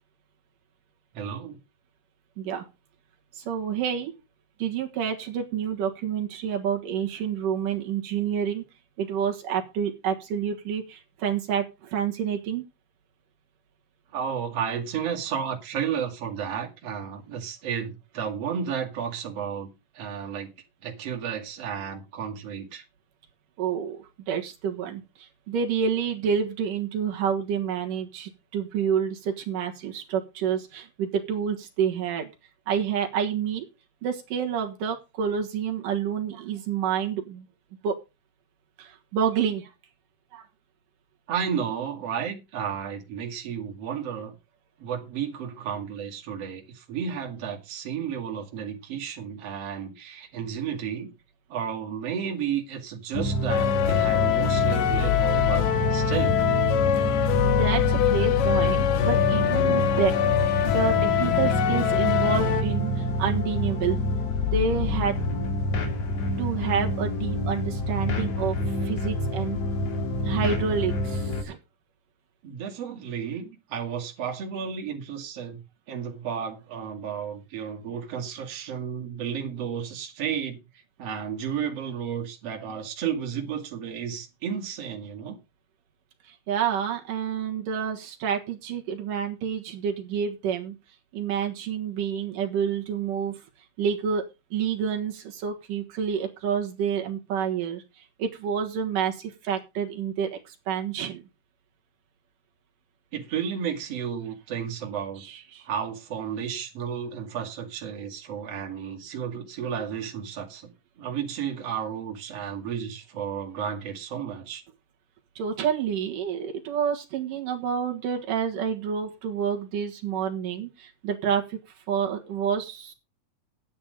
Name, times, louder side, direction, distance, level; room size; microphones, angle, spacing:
voice 1, 1.1-1.6 14.1-19.7 19.9-20.5 20.8-22.8 41.3-44.3 44.8-51.1 51.5-56.4 72.4-75.6 75.9-80.6 81.0-85.4 103.1-105.2 105.6-114.6, right 8 dB, 50° right, 3.0 m, -32 dB
voice 2, 3.3-4.1 4.6-8.6 9.0-12.6 23.6-32.3 32.7-33.6 34.0-37.4 37.8-38.0 38.8-39.7 40.3-40.5 57.6-60.1 60.6-64.0 64.4-65.1 66.4-69.6 70.2-71.6 86.2-90.7 91.1-93.3 93.8-94.2 94.5-101.2 105.2-105.6 115.4-121.6 121.9-122.9, right 7 dB, 80° right, 3.2 m, -28 dB
sound 1, 53.1-71.4, left 1 dB, 60° left, 3.2 m, -27 dB
sound 2, 53.5-62.6, left 11 dB, 85° left, 2.7 m, -23 dB
11.0 x 8.9 x 5.2 m
omnidirectional pair, 3.8 m